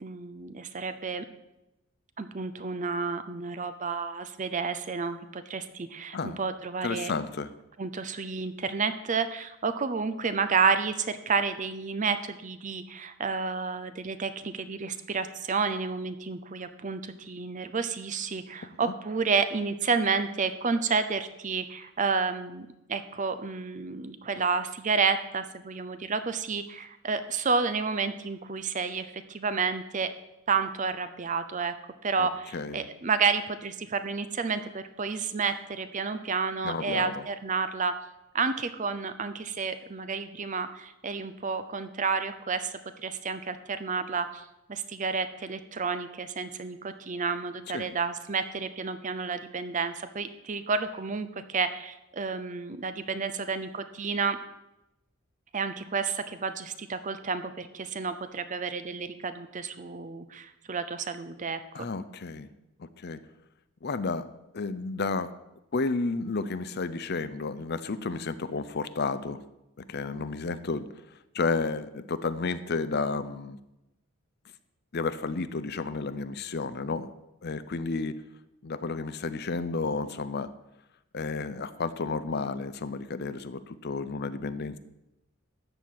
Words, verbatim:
Mhmm, e sarebbe appunto una una roba svedese, no, che potresti un Ah, po' trovare interessante. appunto su internet o comunque magari cercare dei metodi di uhm, delle tecniche di respirazione nei momenti in cui appunto ti innervosisci, Mh-mh. oppure inizialmente concederti, uhm, ecco, mhmm, quella sigaretta, se vogliamo dirla così, uhm, solo nei momenti in cui sei effettivamente tanto arrabbiato, ecco. Però, ehm, Okay, magari potresti farlo inizialmente per poi smettere piano piano piano e piano. alternarla anche con anche se magari prima eri un po' contrario a questo, potresti anche alternarla a sigarette elettroniche senza nicotina, in modo Sì, tale da smettere piano piano la dipendenza. Poi ti ricordo comunque che, uhm, la dipendenza da nicotina è anche questa che va gestita col tempo, perché se no potrebbe avere delle ricadute su sulla tua salute, ecco. ah okay, okay. Guarda, ehm, da quello che mi stai dicendo, innanzitutto mi sento confortato, perché non mi sento cioè totalmente da mhmm, f di aver fallito diciamo nella mia missione, no, e quindi da quello che mi stai dicendo insomma è alquanto normale insomma ricadere soprattutto in una dipendenz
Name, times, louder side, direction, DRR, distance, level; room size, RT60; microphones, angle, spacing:
voice 1, 0.0-1.2 2.2-7.1 7.8-30.1 30.5-31.7 32.0-37.9 38.3-42.7 43.0-44.4 44.7-54.4 55.5-61.9, right 5 dB, 35° right, 11 dB, 0.6 m, -30 dB
voice 2, 6.8-7.5 18.8-18.9 32.2-32.9 36.6-37.2 47.7-47.9 61.7-62.5 62.8-63.2 63.8-64.3 64.5-65.3 65.7-69.4 69.8-70.9 71.3-73.6 74.9-77.1 77.4-78.2 78.6-80.5 81.1-84.8, left 4 dB, 50° left, 13 dB, 0.6 m, -32 dB
13.5 x 4.6 x 8.6 m, 0.91 s
head